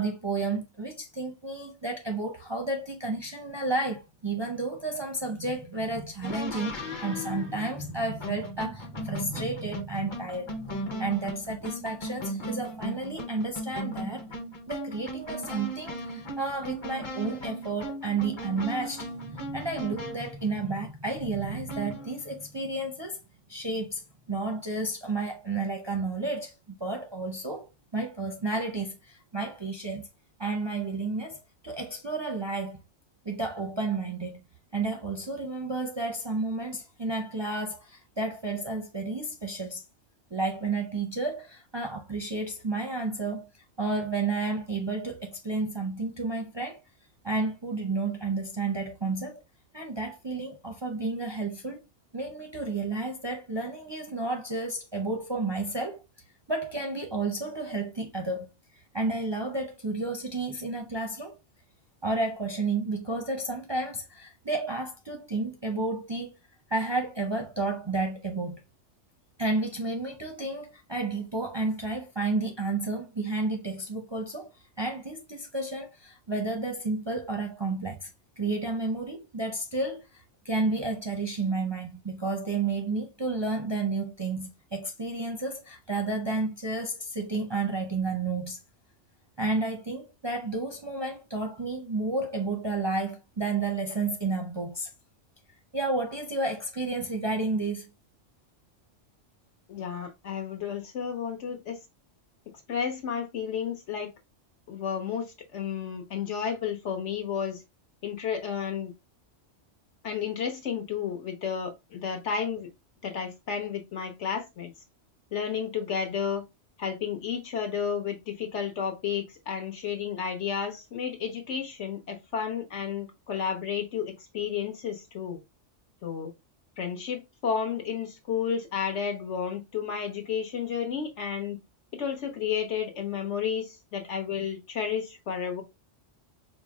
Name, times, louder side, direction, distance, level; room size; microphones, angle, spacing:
voice 1, 0.0-14.3 14.7-23.2 23.5-30.1 30.4-32.8 33.2-34.4 34.7-39.8 40.3-43.5 43.8-46.8 47.2-49.4 49.7-51.9 52.1-56.0 56.5-58.5 58.9-61.4 62.0-66.3 66.7-68.6 69.4-74.5 74.8-78.1 78.4-88.6 89.4-94.9 95.7-97.9, right 3 dB, 30° right, 0.5 m, -31 dB
Probably a rip off, 6.2-20.4 21.7-22.3, equal, 30° left, 0.7 m, -37 dB
voice 2, 99.7-101.8 102.7-104.1 104.7-107.6 108.0-108.9 110.0-112.7 113.0-114.7 115.3-116.4 116.8-125.4 126.0-126.3 126.8-131.6 131.9-135.6, left 7 dB, 75° left, 1.4 m, -32 dB
4.9 x 2.1 x 3.5 m
omnidirectional pair, 1.2 m